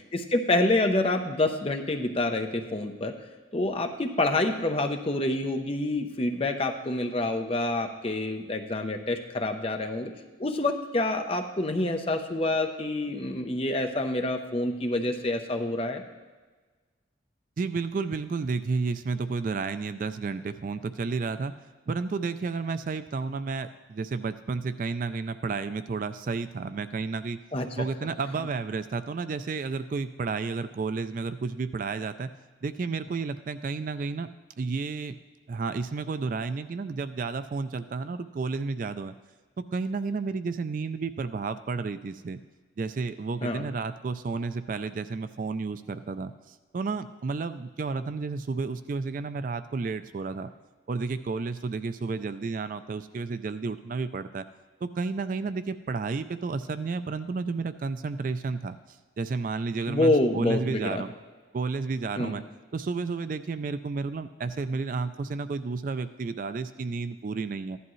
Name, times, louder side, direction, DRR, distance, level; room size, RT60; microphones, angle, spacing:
voice 1, 0.1-3.1 3.5-10.1 10.4-16.0 27.5-27.9 43.4-43.7 59.9-61.0 62.2-62.4, left 2 dB, 30° left, 5 dB, 0.7 m, -27 dB
voice 2, 17.6-21.5 21.9-27.4 27.7-32.3 32.6-34.3 34.6-35.2 35.5-39.1 39.6-42.4 42.8-50.5 50.9-54.4 54.8-58.8 59.2-61.1 61.5-62.4 62.7-67.8, right 4 dB, 40° right, 12 dB, 0.3 m, -31 dB
14.5 x 11.0 x 3.1 m, 1.4 s
head